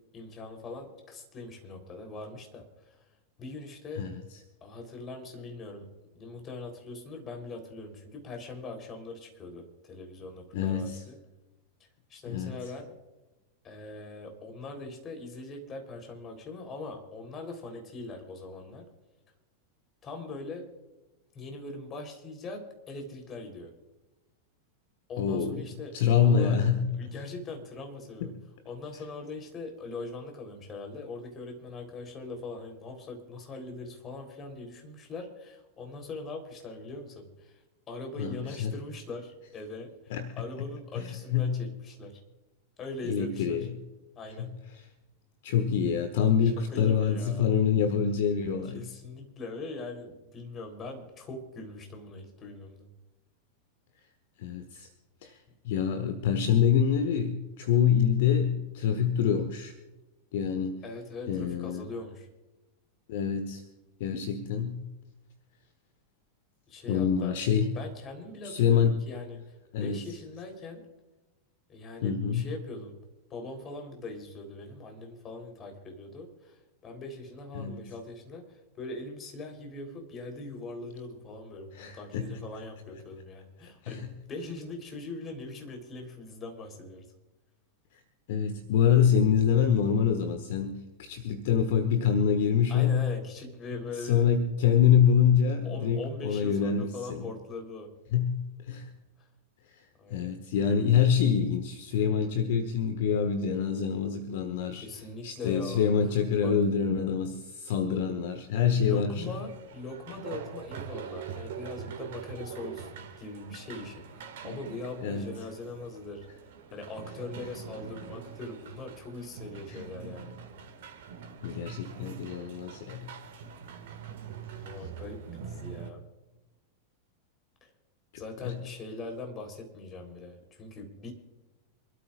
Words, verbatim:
imkanı falan kısıtlıymış bir noktada. Varmış da. Bir gün işte Evet. hatırlar mısın bilmiyorum. Muhtemelen hatırlıyorsundur. Ben bile hatırlıyorum çünkü. Perşembe akşamları çıkıyordu televizyonda Kurtlar Evet. Vadisi. İşte mesela Evet. ben eee, onlar da işte izleyecekler Perşembe akşamı ama onlar da fanatiler o zamanlar. Tam böyle yeni bölüm başlayacak elektrikler gidiyor. Ondan sonra O işte travma ya. valla gerçekten travma sebebi. Ondan sonra orada işte lojmanda kalıyormuş herhalde. Oradaki öğretmen arkadaşlarla falan hani ne yapsak nasıl hallederiz falan filan diye düşünmüşler. Ondan sonra ne yapmışlar biliyor musun? Ne Arabayı yapmışlar? yanaştırmışlar eve. Arabanın aküsünden çekmişler. Öyle izlemişler. Elektriği. Aynen. Çok iyi ya. Tam bir Şaka Kurtlar gibi Vadisi ya. fanının yapabileceği bir olay. Kesinlikle ve yani bilmiyorum ben çok gülmüştüm buna ilk duyduğumda. Evet. Ya Perşembe günleri çoğu ilde trafik duruyormuş. Yani Evet evet trafik eee, azalıyormuş. evet, gerçekten. Şey Normal hatta şey ben kendim bile hatırlıyorum ki Süleyman, yani beş evet. yaşındayken Hı yani hı. şey yapıyordum. Babam falan bir da izliyordu benim. Annem falan da takip ediyordu. Ben beş yaşında falandım. beş Evet. altı yaşında. Böyle elimi silah gibi yapıp yerde yuvarlanıyordum falan böyle. Bunun taklidini falan yap yapıyordum yani. Hani beş yaşındaki çocuğu bile ne biçim etkilemiş bir diziden bahsediyoruz. Evet. Bu arada senin izlemen normal o zaman. Sen küçüklükten ufak bir kanına girmiş Aynen o. aynen küçük bir böyle Sonra kendini bulunca on direkt on beş ona yıl sonra falan yönelmişsin. hortladı o. Aynen. Evet, yani her şey ilginç. Süleyman Çakır için gıyab cenaze namazı kılanlar, Kesinlikle işte ya. Süleyman Çakır'ı Bak öldüren adama saldıranlar, her şey var. lokma, lokma dağıtma eyvallah. Hani birazcık da makarası olsun gibi bir şey işi. Ama gıyabında Evet, cenaze namazıdır. Hani aktörlere saldırmaktır. Bunlar çok üst seviye şeyler yani. gerçekten inanılmaz yani. Aa, garip bir dizi ya. Çok Zaten garip. şeylerden bahsetmeyeceğim bile. Çünkü bir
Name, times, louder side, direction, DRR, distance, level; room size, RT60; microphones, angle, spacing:
voice 1, 0.1-3.1 3.4-4.1 4.6-11.2 12.1-13.0 13.6-18.9 20.0-20.7 21.3-23.7 25.1-26.6 27.0-28.3 28.7-37.6 37.9-42.2 42.8-43.7 44.2-44.6 46.4-47.6 48.7-52.9 60.8-62.3 66.7-67.4 67.7-70.9 71.7-73.0 73.3-87.1 92.7-94.3 95.6-97.9 99.2-99.3 100.0-100.3 104.7-105.9 106.4-106.6 108.7-116.3 116.7-120.4 124.6-126.1 128.2-131.1, left 2 dB, 25° left, 4 dB, 3.7 m, -41 dB
voice 2, 10.5-11.0 12.3-12.5 25.2-25.6 25.9-26.9 28.2-28.3 38.2-38.7 40.1-40.7 40.9-41.6 43.0-43.8 44.4-44.5 45.4-48.9 54.4-54.9 55.2-55.4 55.6-59.7 60.3-60.8 61.3-61.8 63.1-63.6 64.0-64.9 66.9-67.7 68.4-69.0 69.7-70.0 72.0-72.4 77.5-77.8 81.7-82.3 83.8-84.1 88.3-93.1 94.0-97.3 98.1-98.9 99.7-99.8 100.1-104.9 105.2-109.2 115.0-115.3 119.7-119.8 121.4-123.1 128.4-128.5, left 7 dB, 55° left, 8 dB, 1.2 m, -26 dB
sound 1, 109.2-125.9, right 7 dB, 55° right, 2.0 m, -43 dB
27.0 x 13.0 x 2.5 m, 1.1 s
figure-of-eight pair, 90°, 0 cm